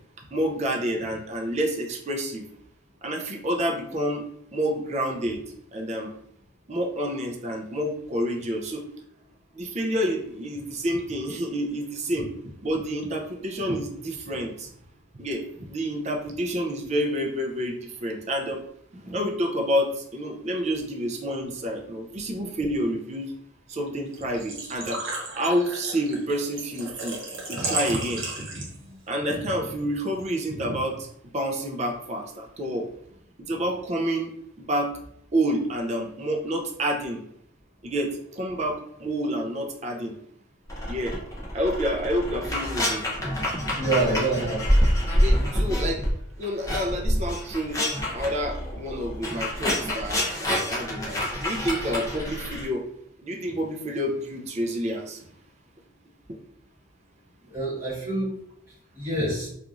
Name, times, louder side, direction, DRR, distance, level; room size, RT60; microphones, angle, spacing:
voice 1, 0.3-2.4 3.0-4.2 4.5-5.4 5.7-6.1 6.7-8.8 9.6-12.3 12.6-14.7 15.2-18.6 18.9-23.3 23.7-25.0 25.3-27.2 27.5-28.6 29.1-31.1 31.3-32.9 33.5-34.3 34.6-34.9 35.3-37.2 37.8-40.1 40.8-41.2 41.5-43.0 45.2-46.0 46.4-47.8 48.1-52.8 53.2-55.2 56.3-56.4 59.2-59.3, equal, 35° right, 1 dB, 0.4 m, -28 dB
Engine / Trickle dribble / Fill (with liquid), 24.1-29.0, right 3 dB, 65° right, 0.7 m, -34 dB
sound 1, 40.7-46.1 46.4-52.7, equal, 15° left, 0.7 m, -26 dB
voice 2, 43.8-44.6 57.4-58.3 58.9-59.5, right 2 dB, 10° right, -10 dB, 1.4 m, -26 dB
2.9 x 2.4 x 2.4 m, 0.73 s
head